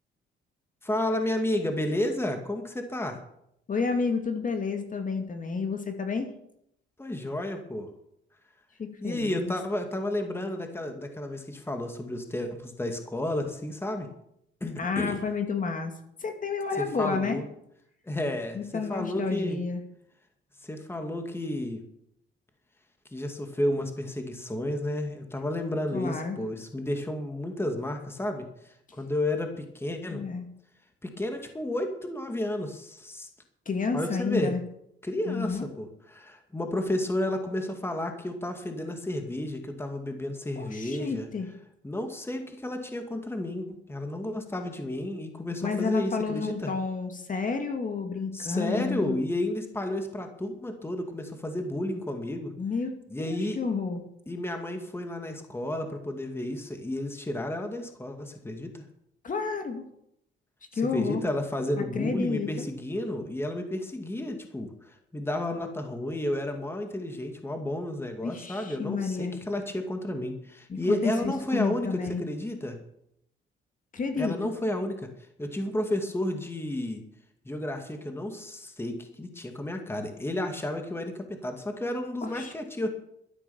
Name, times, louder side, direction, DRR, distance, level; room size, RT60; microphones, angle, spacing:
voice 1, 0.8-3.2 7.0-7.9 9.0-14.1 14.6-15.2 16.8-17.5 18.0-19.6 20.6-21.8 23.1-30.2 31.0-33.3 33.9-34.5 35.0-41.3 41.8-46.7 48.3-52.5 53.1-53.6 54.3-58.9 60.7-72.8 74.2-75.1 75.4-77.0 77.5-82.9, left 1 dB, 10° left, 5 dB, 2.2 m, -32 dB
voice 2, 3.7-6.3 8.8-9.5 14.8-15.9 16.2-17.4 18.5-19.8 25.9-26.4 30.1-30.5 33.7-34.6 35.3-35.7 40.6-41.5 45.6-49.2 52.6-52.9 53.2-54.0 59.2-59.8 60.7-61.2 61.9-62.6 68.2-69.4 70.7-72.2 73.9-74.5 82.2-82.5, left 5 dB, 40° left, 5 dB, 2.3 m, -30 dB
13.0 x 10.0 x 7.1 m, 0.76 s
cardioid pair, 90°, 20 cm